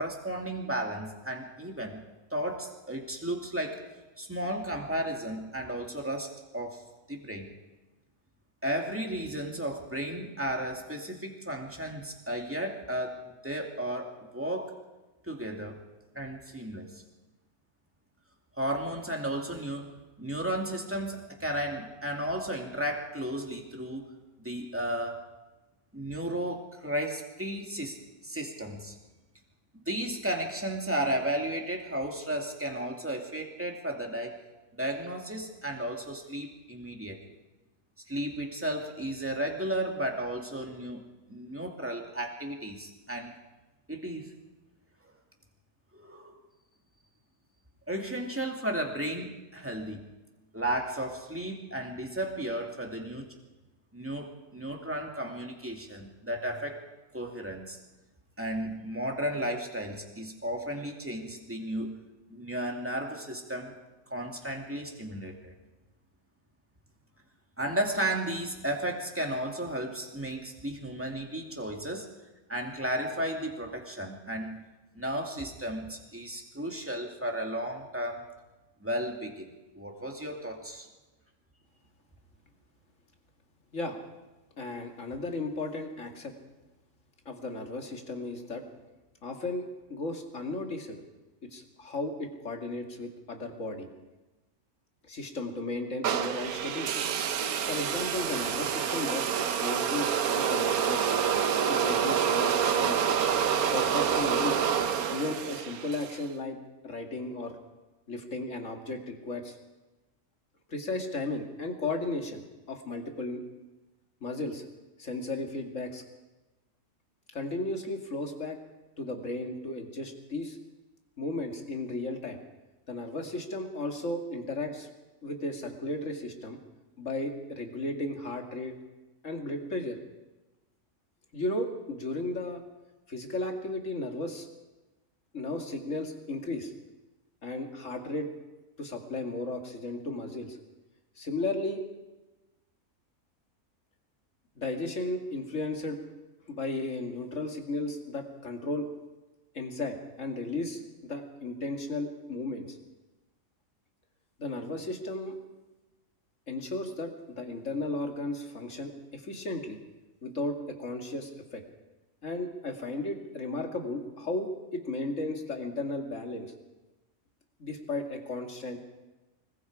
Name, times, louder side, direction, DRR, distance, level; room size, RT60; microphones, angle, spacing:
voice 1, 0.0-2.0 2.3-3.8 4.2-7.5 8.6-14.8 15.2-15.8 16.1-17.0 18.6-19.9 20.2-24.1 24.4-25.3 25.9-28.0 28.2-28.9 29.9-34.4 34.7-37.2 38.1-43.3 43.9-44.3 45.9-46.3 47.9-50.1 50.5-53.3 53.9-56.8 57.1-57.8 58.4-63.8 64.1-65.5 67.6-72.1 72.5-74.6 74.9-78.3 78.8-80.9, right 1 dB, 10° right, 1 dB, 2.6 m, -34 dB
voice 2, 84.6-86.3 87.3-88.6 89.2-91.0 91.4-93.9 95.0-97.0 97.7-103.0 103.7-104.6 105.1-106.6 106.8-107.6 108.1-109.6 110.7-113.4 114.2-114.6 115.0-116.0 117.3-118.6 119.0-120.6 121.2-122.4 122.9-124.9 125.2-126.6 127.0-128.7 129.2-130.0 131.3-132.6 133.1-134.5 135.3-136.7 137.4-138.3 138.8-140.6 141.2-141.8 144.6-146.0 146.5-148.9 149.5-152.8 154.4-155.4 156.5-159.8 160.2-161.6 162.2-166.5 167.6-168.8, left 2 dB, 55° left, 3 dB, 2.5 m, -35 dB
sound 1, 96.0-106.2, right 8 dB, 80° right, 1.4 m, -27 dB
25.5 x 21.0 x 4.9 m, 1.1 s
omnidirectional pair, 1.6 m